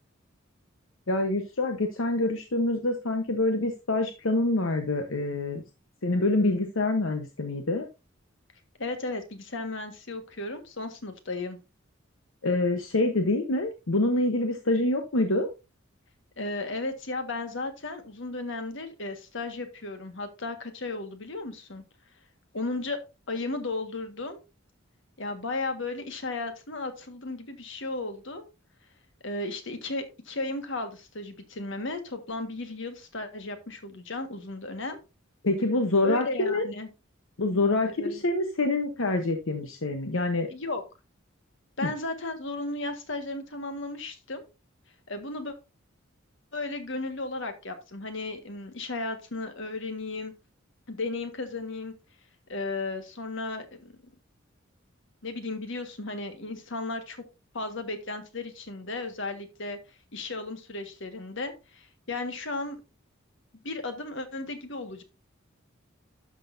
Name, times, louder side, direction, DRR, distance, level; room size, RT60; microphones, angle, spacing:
voice 1, 1.1-5.6 6.0-7.9 12.4-15.5 35.4-36.7 37.4-40.5 41.8-41.9, left 2 dB, 85° left, 5 dB, 1.1 m, -26 dB
voice 2, 8.8-11.6 16.4-21.8 22.5-23.0 23.3-24.4 25.2-28.4 29.2-35.0 36.0-36.9 37.8-38.2 40.5-40.8 41.8-44.4 45.1-45.5 46.5-50.3 50.9-51.9 52.5-53.9 55.2-57.2 57.5-59.8 60.1-62.8 63.6-65.0, left 2 dB, 65° left, 7 dB, 1.7 m, -35 dB
12.0 x 6.5 x 2.7 m, 0.27 s
head